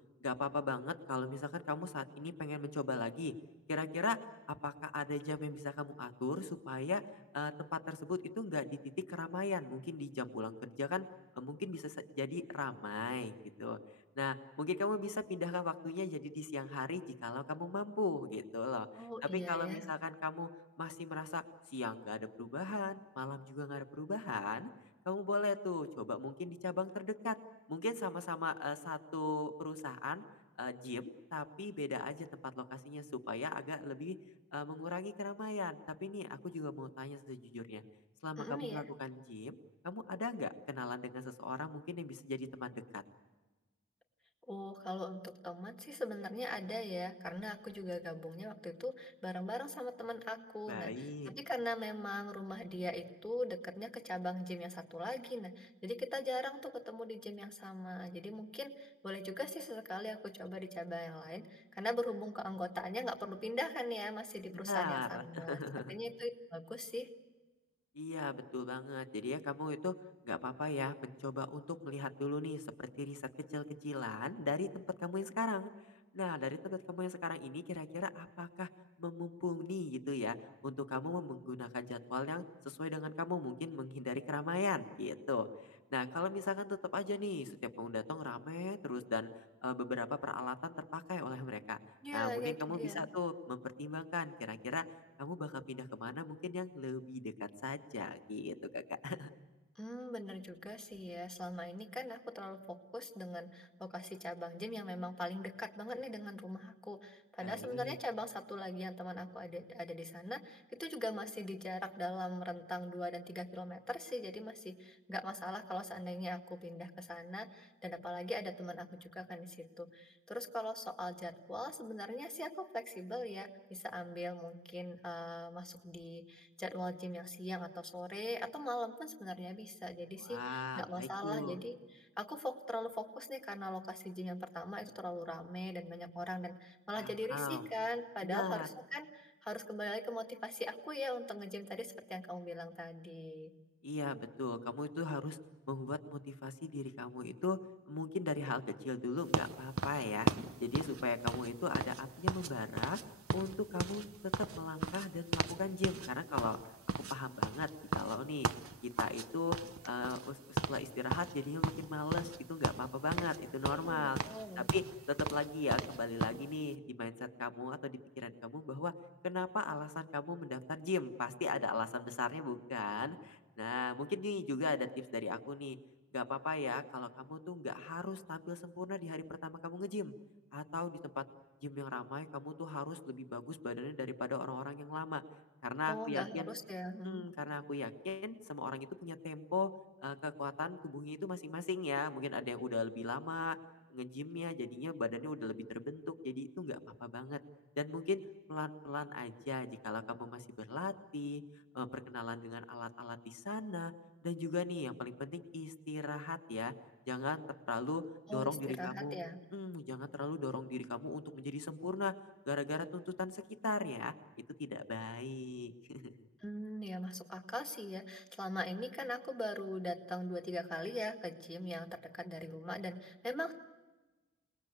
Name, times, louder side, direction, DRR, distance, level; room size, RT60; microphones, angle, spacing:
voice 1, 0.2-3.3 3.7-7.0 7.3-11.1 11.4-13.8 14.2-20.5 20.8-21.4 21.7-24.7 25.0-27.4 27.7-30.2 30.6-32.3 32.6-34.2 34.5-37.8 38.2-39.6 39.8-43.0 50.7-51.3 64.5-66.0 67.9-69.9 70.2-75.7 76.1-78.7 79.0-85.5 85.9-89.3 89.6-91.8 92.1-94.9 95.2-99.3 107.4-108.0 130.2-131.6 137.0-137.6 138.2-138.7 143.8-145.4 145.7-147.6 147.9-150.3 150.6-153.0 153.3-156.6 157.1-158.5 158.8-164.2 164.6-168.9 169.2-175.8 176.1-180.1 180.5-181.3 181.6-185.2 185.6-186.5 187.0-189.7 190.0-193.6 193.9-197.4 197.8-198.2 198.5-201.4 201.7-203.9 204.2-206.7 207.1-207.4 207.7-208.0 208.3-209.2 209.5-212.1 212.5-214.1 214.6-216.1, left 4 dB, 90° left, 8 dB, 1.4 m, -39 dB
voice 2, 19.0-19.8 38.4-38.8 44.5-65.6 65.9-67.1 92.0-93.0 99.8-143.6 163.7-164.6 185.9-187.2 208.3-209.4 216.4-223.5, left 1 dB, 5° left, 2 dB, 1.9 m, -42 dB
sound 1, 149.3-152.5 152.8-153.0 153.3-155.6 155.8-156.1 156.4-159.2 159.5-160.3 160.6-160.8 161.1-162.4 162.6-163.4 163.6-166.4, right 4 dB, 75° right, 0.9 m, -36 dB
28.0 x 20.0 x 8.1 m, 1.2 s
head